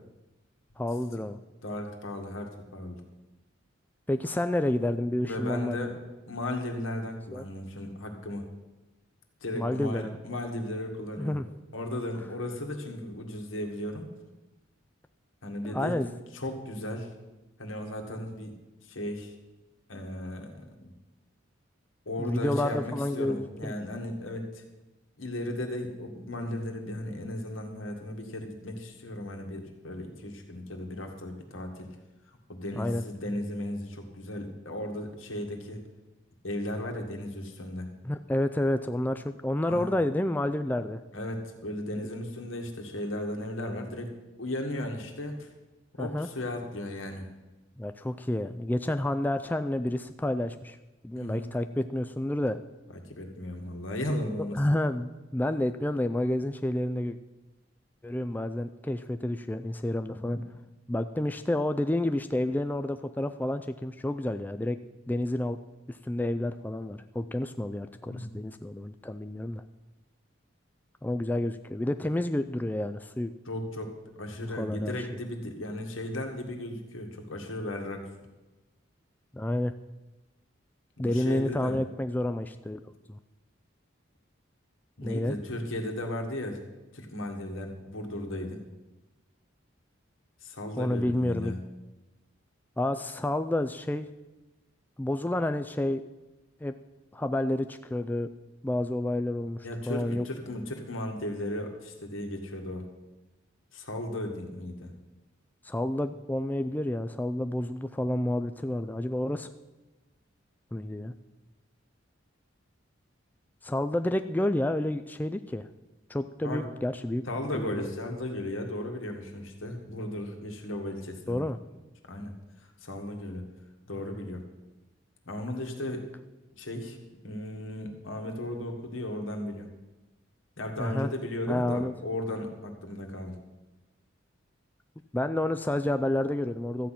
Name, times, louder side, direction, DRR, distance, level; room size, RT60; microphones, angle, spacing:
voice 1, 0.8-1.4 4.1-5.8 7.3-7.4 9.6-10.2 11.2-11.5 15.6-16.1 22.2-23.7 32.7-33.0 38.0-41.0 46.0-46.3 47.8-50.8 51.0-52.6 54.5-57.2 58.0-60.4 60.9-64.8 65.1-65.6 65.9-69.6 71.0-73.3 74.4-75.2 79.3-79.7 81.0-82.8 83.1-83.2 85.0-85.4 90.8-91.5 92.8-94.1 95.0-96.0 96.6-96.7 97.1-98.3 98.6-100.3 105.7-109.5 110.7-111.1 113.6-115.7 116.1-117.3 117.5-117.8 121.3-121.6 130.8-131.1 131.5-131.9 135.1-136.9, left 1 dB, 10° left, 8 dB, 0.3 m, -29 dB
voice 2, 1.6-3.0 5.2-8.5 9.4-11.4 11.7-14.1 15.4-16.0 16.3-17.1 17.6-18.6 18.9-19.3 19.9-20.9 22.1-24.6 25.2-31.9 32.5-35.8 36.4-37.9 39.6-39.9 41.1-44.1 44.4-45.5 45.9-47.3 51.2-51.5 52.9-54.6 60.1-60.5 68.1-68.3 73.5-78.0 81.0-81.8 85.0-86.6 86.9-88.6 90.4-91.6 99.6-102.9 103.7-104.9 116.4-116.7 117.3-121.5 122.1-122.3 122.8-123.5 123.9-124.4 125.3-126.1 126.6-127.0 127.2-129.7 130.6-133.4, left 1 dB, 85° left, 3 dB, 1.9 m, -35 dB
13.5 x 8.4 x 5.9 m, 1.1 s
head